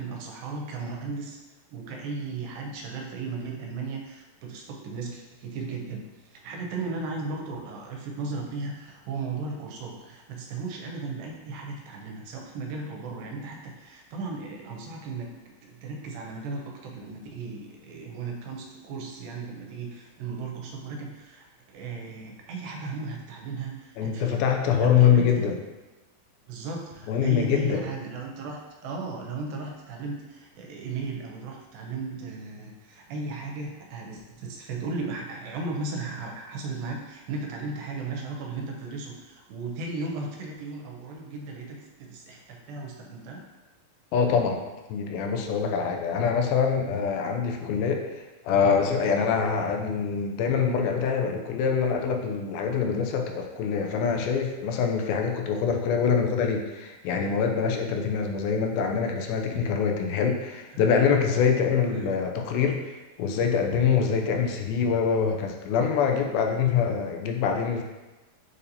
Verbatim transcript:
بانصحها لك كمهندس وكأي حد شغال في أي مجال. ألمانيا بتستقطب ناس كتير جدا. الحاجة التانية اللي أنا عايز برضه ألفت نظرك ليها هو موضوع الكورسات. ما تستهونش أبدا بأي حاجة تتعلمها سواء في مجالك أو بره. يعني أنت حتى طبعا أنصحك إنك تركز على مجالك أكتر لما تيجي when it comes to course، يعني لما تيجي لموضوع الكورسات. ولكن أي حاجة عموما هتتعلمها انت فتحت حوار مهم جدا بالظبط مهم أي أي جدا. حاجة لو أنت رحت أه لو أنت رحت اتعلمت إيميل أو رحت اتعلمت آه، أي حاجة هتستفاد. قول لي بقى، عمرك مثلا ح- حصلت معاك إن أنت اتعلمت حاجة مالهاش علاقة باللي أنت بتدرسه وتاني يوم أو تالت يوم أو قريب جدا لقيتك احتجتها واستخدمتها؟ اه طبعا كتير. يعني بص اقول لك على حاجه، انا مثلا آه، عندي في الكليه آه، س- يعني انا دايما المرجع بتاعي بقى الكليه، لان انا اغلب الحاجات اللي بدرسها بتبقى في الكليه. فانا شايف مثلا في حاجات كنت باخدها في الكليه بقول انا باخدها ليه؟ يعني مواد مالهاش اي ثلاثين لازمه، زي ماده عندنا كان اسمها تكنيكال رايتنج. حلو، ده بيعلمك ازاي تعمل آه، تقرير وازاي تقدمه وازاي تعمل سي في و و وهكذا. لما جيت بعدين جيت بعدين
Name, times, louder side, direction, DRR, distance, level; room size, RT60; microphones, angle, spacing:
voice 1, 0.0-1.4 1.7-24.5 24.8-25.6 26.5-43.4 55.1-55.2 60.7-60.8 61.9-62.2, right 3 dB, 80° right, 1 dB, 2.3 m, -36 dB
voice 2, 24.0-25.6 27.1-27.8 44.1-44.6 44.9-67.8, left 6 dB, 85° left, 3 dB, 2.4 m, -24 dB
6.5 x 2.7 x 2.6 m, 1.1 s
omnidirectional pair, 4.2 m